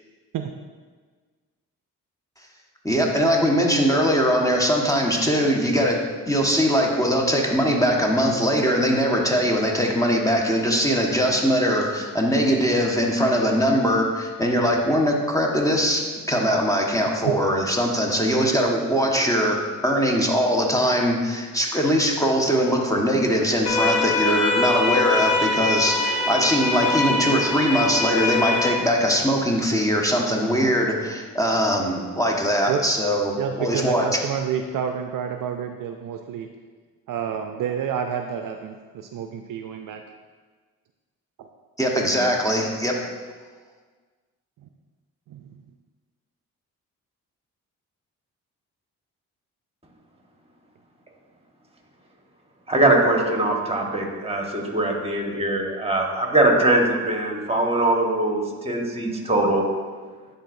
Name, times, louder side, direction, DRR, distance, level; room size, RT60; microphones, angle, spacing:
voice 1, 2.8-6.0 6.3-19.6 19.8-34.2 41.8-42.9, equal, 10° left, -1 dB, 1.3 m, -21 dB
sound 1, 23.7-28.7, left 3 dB, 85° left, 1.0 m, -23 dB
voice 2, 33.4-36.5 37.1-40.0 41.4-41.5 45.3-45.5, right 8 dB, 55° right, 5 dB, 0.5 m, -29 dB
voice 3, 52.7-59.7, right 1 dB, 15° right, 0 dB, 1.6 m, -21 dB
10.5 x 4.0 x 2.6 m, 1.4 s
hypercardioid pair, 45°, 39 cm